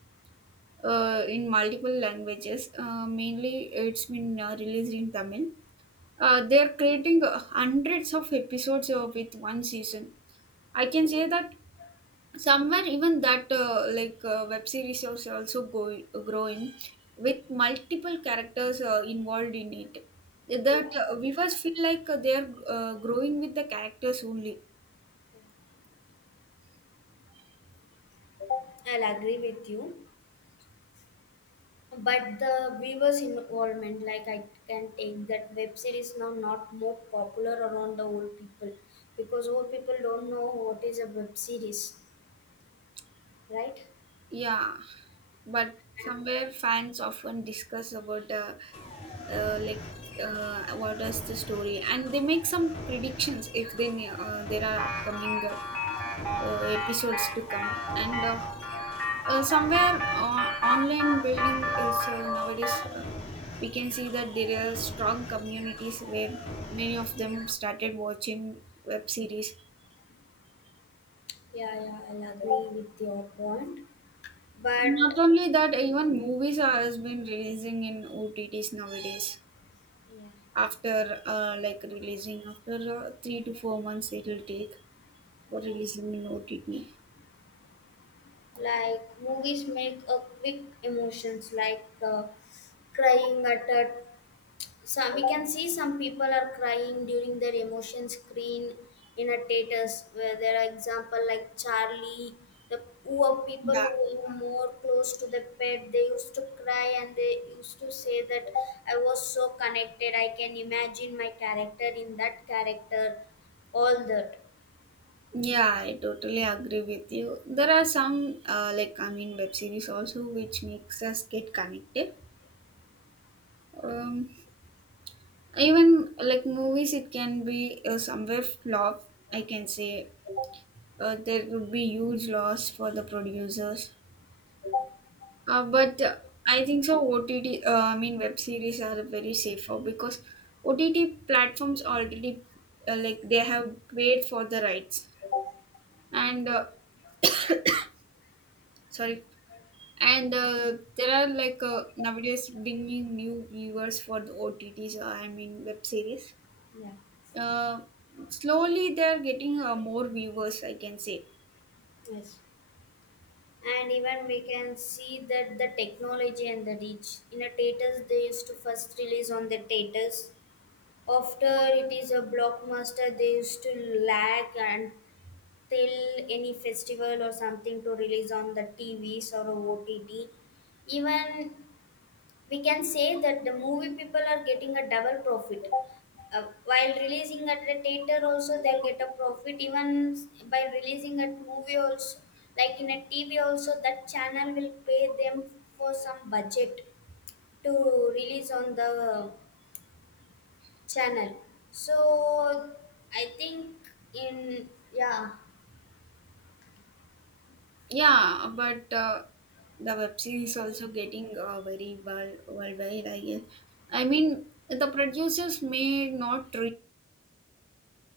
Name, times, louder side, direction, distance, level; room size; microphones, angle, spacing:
voice 1, 0.8-5.5 6.2-10.1 10.7-11.5 12.3-16.9 17.2-19.9 20.5-24.5 44.3-45.0 45.5-45.7 46.1-48.7 49.3-49.8 50.2-55.6 56.4-58.5 59.2-63.0 63.6-66.4 66.7-68.6 68.8-69.5 74.8-79.4 80.5-84.7 85.5-86.9 103.7-103.9 115.3-122.1 123.7-124.3 125.5-128.9 129.3-130.5 131.0-133.9 134.6-134.8 135.5-136.2 136.4-142.4 142.8-145.0 146.1-146.7 147.2-147.9 148.9-149.2 150.0-156.3 157.3-157.8 158.1-161.2 185.7-185.8 207.9-209.2 209.8-213.6 213.9-214.4 214.7-216.7, right 3 dB, 30° right, 0.4 m, -29 dB
voice 2, 28.4-29.9 31.9-38.3 38.6-38.7 39.2-41.9 43.5-43.9 46.0-46.2 58.7-58.9 71.5-73.8 74.6-75.1 80.1-80.3 85.5-85.8 88.6-92.3 92.9-94.0 94.9-98.8 99.2-102.3 102.7-113.2 113.7-114.4 134.7-134.8 145.3-145.5 156.7-156.9 162.1-162.2 163.6-170.3 171.1-174.9 175.7-180.3 180.9-181.6 182.5-192.1 192.6-195.5 195.8-196.8 197.6-199.3 200.9-201.4 201.7-202.8 203.1-203.7 204.1-205.4, left 5 dB, 65° left, 0.4 m, -29 dB
sound 1, 48.7-67.5, left 1 dB, 35° left, 0.7 m, -41 dB
sound 2, 54.8-62.9, left 1 dB, 5° left, 1.4 m, -31 dB
5.9 x 2.3 x 3.1 m
head